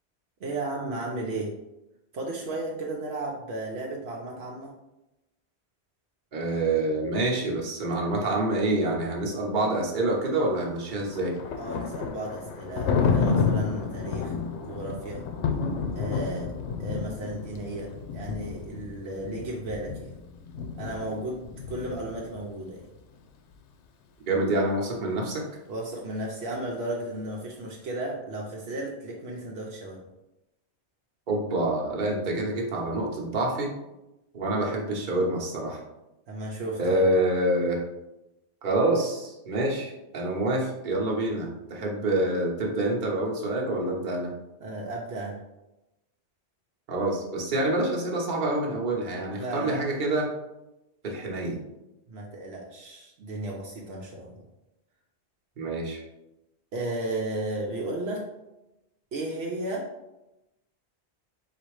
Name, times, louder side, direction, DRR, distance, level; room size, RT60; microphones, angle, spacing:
voice 1, 0.4-1.5 2.1-4.7 11.6-14.3 14.7-15.3 15.9-16.5 16.8-20.1 20.8-22.9 25.7-30.0 36.3-37.1 44.6-45.4 49.3-49.8 52.1-54.4 56.7-58.3 59.1-59.9, right 2 dB, 70° right, -2 dB, 0.9 m, -34 dB
voice 2, 6.3-11.3 24.3-25.4 31.3-33.7 34.3-35.8 36.8-37.8 38.6-44.3 46.9-50.3 51.0-51.6 55.6-56.0, right 2 dB, 50° right, -2 dB, 1.0 m, -27 dB
Thunder, 10.7-22.5, left 5 dB, 90° left, 0.9 m, -30 dB
4.0 x 2.5 x 4.7 m, 0.95 s
omnidirectional pair, 1.1 m